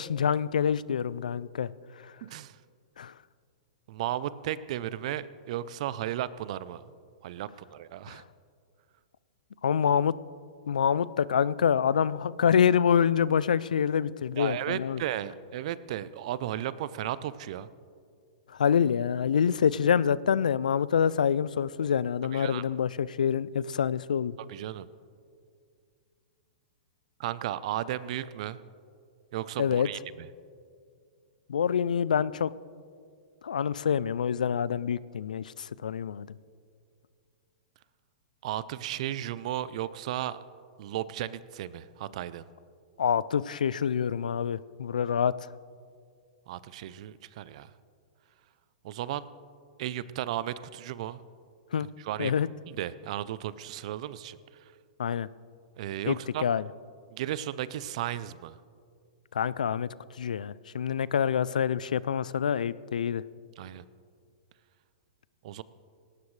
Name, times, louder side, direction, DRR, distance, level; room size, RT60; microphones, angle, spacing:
voice 1, 0.0-1.7 3.0-3.1 8.1-8.2 9.6-10.2 10.7-15.0 18.6-24.3 29.6-29.9 31.5-32.5 33.4-36.3 43.0-45.3 51.7-51.9 52.2-52.5 55.0-55.3 56.1-56.6 59.3-59.9 60.2-63.2, left 7 dB, 85° left, 19 dB, 0.4 m, -26 dB
voice 2, 2.2-2.6 3.9-6.9 7.2-8.2 14.4-17.7 22.3-22.6 24.5-24.9 27.2-28.6 29.3-30.3 38.4-40.4 40.8-42.5 46.5-47.7 48.8-49.2 49.8-51.2 51.8-52.3 52.7-54.4 55.8-56.4 57.1-58.6 63.6-63.8 65.4-65.6, right 12 dB, 55° right, 17 dB, 0.6 m, -34 dB
18.5 x 17.5 x 3.3 m, 2.3 s
hypercardioid pair, 130°, 4 cm